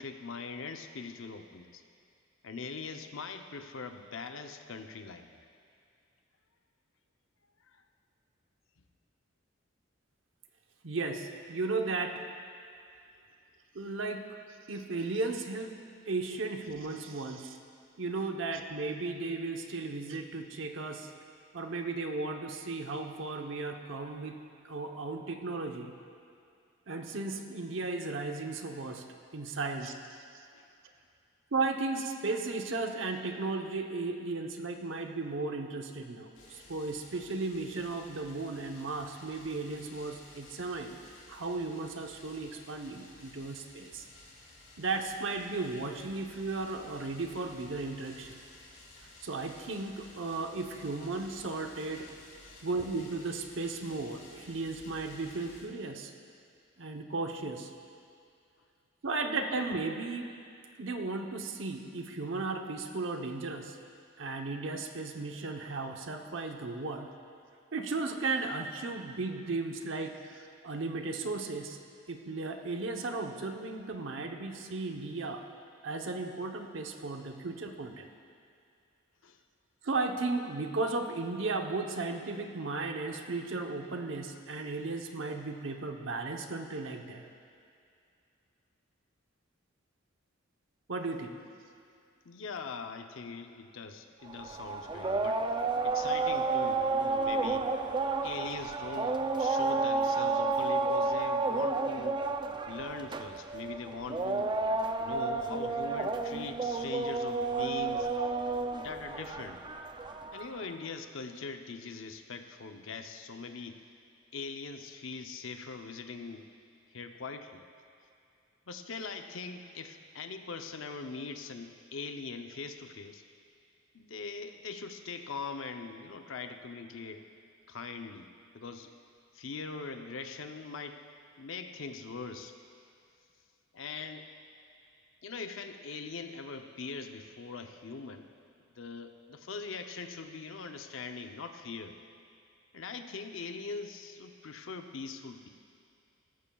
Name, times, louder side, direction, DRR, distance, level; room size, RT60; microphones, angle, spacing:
voice 1, 0.0-1.8 2.4-5.4 7.7-7.8 30.5-30.7 52.4-52.6 79.2-79.4 92.2-95.4 95.8-97.7 98.2-102.2 102.7-104.6 105.0-108.1 108.8-109.6 110.3-113.8 114.3-116.5 116.9-117.6 118.7-123.2 123.9-127.2 127.7-128.9 129.3-131.0 131.4-132.5 133.7-134.3 135.2-138.3 138.8-142.0 142.7-145.5, left 4 dB, 70° left, 6 dB, 0.7 m, -42 dB
voice 2, 10.8-12.2 13.7-14.2 14.7-15.7 16.1-17.6 18.0-21.1 21.5-25.9 26.9-29.0 29.3-30.4 31.5-41.0 41.3-44.0 44.8-48.4 49.2-52.1 52.6-56.1 56.8-57.7 59.0-60.3 60.8-63.8 64.2-67.1 67.7-71.8 72.1-75.4 75.8-78.1 79.8-87.2 90.9-91.4, right 3 dB, 65° right, 4 dB, 0.9 m, -35 dB
sound 1, 36.3-55.7, left 2 dB, 90° left, 3.2 m, -54 dB
sound 2, 94.3-110.6, right 3 dB, 25° right, 0.4 m, -31 dB
17.0 x 14.0 x 2.3 m, 2.4 s
head